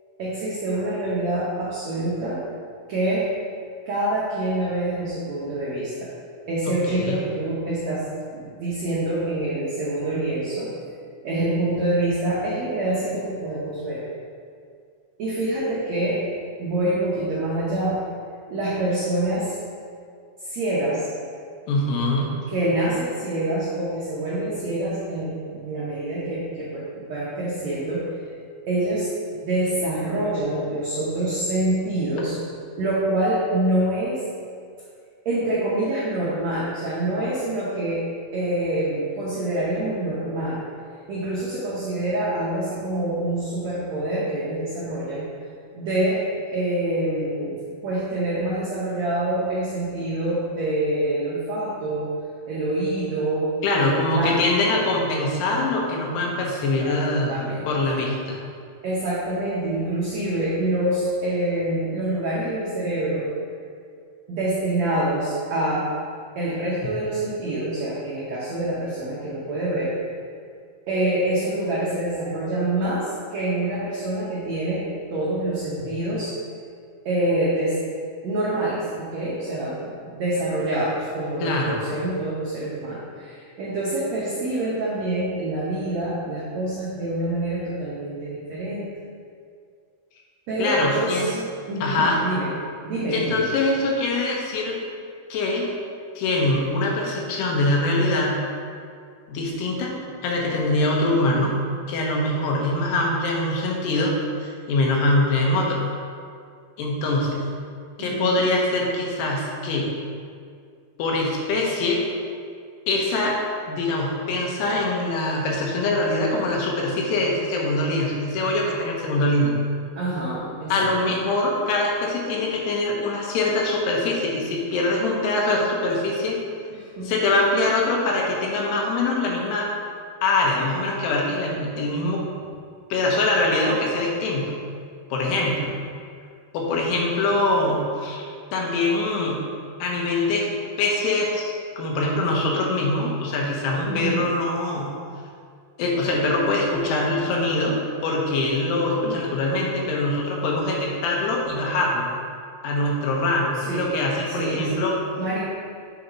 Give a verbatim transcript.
existe una realidad absoluta que cada quien la ve desde su punto de vista. Ese ojito Okey, que tú estás diciendo en el segundo lienzo es el punto de vista, es el pedacito que podemos ver. Y fíjate que voy un poquito más allá. Las personas ciegas, ujú, que nacen ciegas o que se vuelven ciegas en la medida que, que pues van creciendo, ellos desarrollan los otros sentidos, lo cual no es, entre comillas, normal, o sea, no es lo que eh, consideraríamos normal. Incluso se considera algo así como un superpoder que ellos desarrollan de, em, pues, tener más desarrollado el sentido del olfato, el oído, claro, el como que tienden a tacto. compensar lo que no pueden percibir, eh, por la Exactamente. vista. Exactamente, inclusive los, em, los lugares en el cerebro destinados a el resto de los sentidos, o sea, en el caso de la persona que no puede ver, eh, esos lugares se desarrollan más que en una persona que tiene todos los sentidos eh, des- normales, ¿ok? O sea, desarrollados como los Claro, conocemos todos los seres humanos. Entonces perciben también la vida, las cosas de una manera totalmente diferente. Pero claro, yo, y s- Ujú, ajá. dime, dime, dime. Entonces, eso quiere decir que tienen una percepción de la realidad distinta a la que tendría otro humano, que a lo mejor es más amplia en un sentido y menos amplia en otro. Entonces, ¿qué Ujú. podría ser quizás que por especie esa, digamos, piensa en la percepción de la realidad como la superficie de ese segundo lienzo, ese hoyo que está en el segundo lienzo? Ajá, A lo exacto. mejor cada especie tiene que tener una cierta superficie, y si pierdes un pedazo de esa superficie, se te va a ampliar otro para que tenga más o menos la misma área, más o menos que abarque la mi el mismo pedazo de la realidad, aunque sea distinto, por ejemplo. O, por ejemplo, también a nivel de especies, como por ejemplo nosotros mismos, o sea, quizás un perro Ujú. no, eh, o sea, el perro puede escuchar el sonido porque él lo escucha naturalmente, pero nosotros podemos detectarlo y bajarlo a nuestro rango. Y lo Sí, que hacen, por sí, sí. ejemplo, Mari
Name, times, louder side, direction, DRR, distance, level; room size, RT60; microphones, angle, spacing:
voice 1, 0.2-2.4 2.9-3.3 3.9-6.1 6.5-8.1 8.3-10.7 11.2-14.0 15.2-16.2 16.6-18.0 18.5-19.6 20.4-21.1 22.5-28.1 28.7-29.1 29.4-32.4 32.8-34.2 35.2-38.0 38.3-40.6 41.1-45.2 45.7-52.1 52.5-53.5 53.7-54.4 56.8-57.0 57.3-57.7 58.8-63.3 64.3-65.9 66.3-69.9 70.9-76.3 77.0-77.8 78.2-88.9 90.5-92.5 92.8-93.5 108.0-108.4 119.9-121.2 126.7-127.1 131.5-131.7 135.2-135.5 143.8-144.3 149.0-149.2 153.5-153.9 154.3-154.8 155.2-155.4, right 1 dB, 90° right, -7 dB, 1.5 m, -26 dB
voice 2, 6.7-7.2 21.7-22.3 24.4-24.5 53.6-57.4 57.7-58.4 81.4-81.8 90.6-91.3 91.8-92.2 93.1-94.8 95.3-95.7 96.2-98.4 99.3-99.9 100.2-101.5 101.9-104.1 104.4-105.8 106.8-107.4 108.0-109.9 111.0-112.0 112.9-113.4 113.7-119.6 120.7-126.4 127.0-129.7 130.2-132.2 132.9-134.6 135.1-135.7 136.5-139.4 139.8-140.5 140.8-145.0 145.8-147.8 148.0-152.1 152.6-155.0, left 2 dB, 85° left, -1 dB, 3.1 m, -23 dB
8.2 x 4.0 x 4.5 m, 2.2 s
omnidirectional pair, 4.7 m